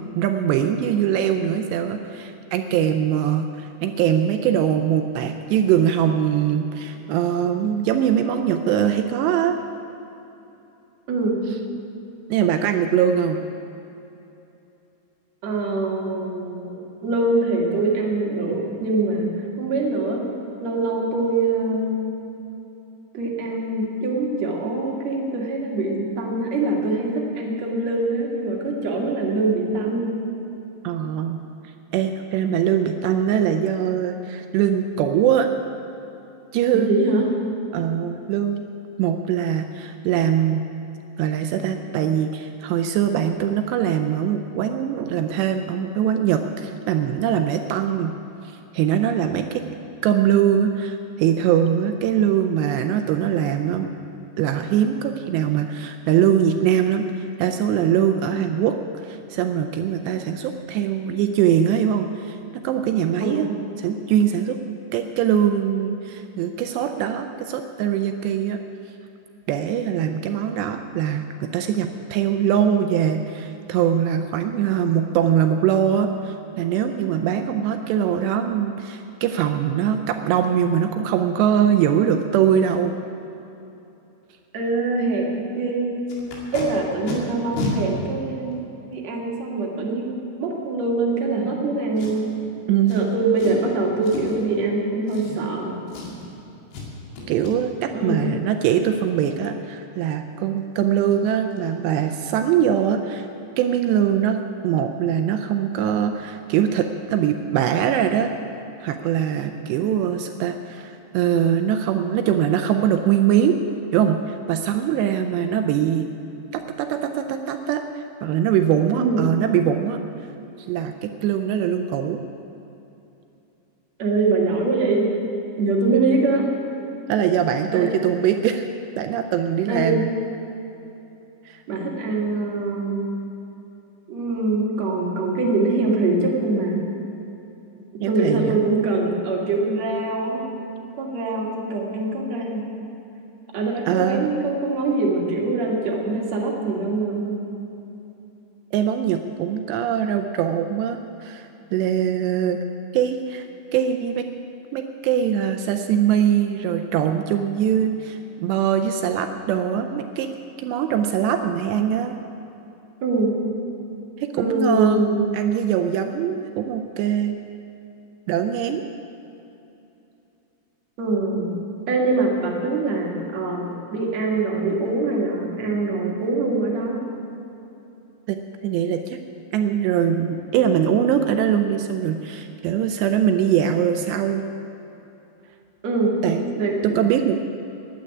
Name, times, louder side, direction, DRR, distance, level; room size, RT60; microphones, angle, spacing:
voice 1, 0.0-9.6 12.3-13.4 30.8-31.4 31.9-35.5 36.5-36.9 37.7-38.6 39.0-40.6 41.2-48.1 48.4-49.6 50.0-53.9 54.4-58.8 59.0-62.4 62.6-63.5 63.8-64.6 64.9-68.6 69.5-83.0 92.7-93.0 97.3-103.3 103.6-104.4 104.6-108.3 108.8-113.6 113.9-116.1 116.5-120.0 120.7-122.2 127.1-128.7 129.0-130.1 131.5-131.6 138.0-138.6 143.9-144.3 148.7-152.6 152.9-153.5 153.7-154.3 154.7-160.3 160.6-162.2 164.2-167.4 168.3-168.9 178.3-179.2 179.5-184.4 186.2-186.4 186.8-187.5, right 9 dB, 80° right, 6 dB, 2.6 m, -22 dB
voice 2, 15.4-19.3 19.6-20.2 20.6-22.0 23.1-30.1 36.7-37.3 63.2-63.5 84.5-86.0 86.5-90.1 90.4-92.3 92.9-95.8 97.9-98.4 119.0-119.3 124.0-125.1 125.6-126.5 127.7-128.0 129.7-130.0 131.7-133.0 134.1-136.8 138.1-140.5 141.0-142.7 143.5-147.5 163.0-163.4 164.3-165.2 171.0-171.6 171.9-177.0 185.8-186.2 186.6-187.0, right 3 dB, 50° right, -1 dB, 2.3 m, -23 dB
Packing tape duct tape, 86.1-86.6 87.1-87.2 87.5-87.7 88.5-88.6 92.0-92.4 92.9-93.0 93.4-93.7 94.0-94.4 95.1-95.6 95.9-96.3 96.7-96.9 97.2-97.5 100.6-100.7 101.0-101.2 101.5-101.7 101.9-102.2 102.5-102.6, left 3 dB, 75° left, 4.3 m, -32 dB
12.0 x 9.2 x 9.4 m, 2.9 s
omnidirectional pair, 5.2 m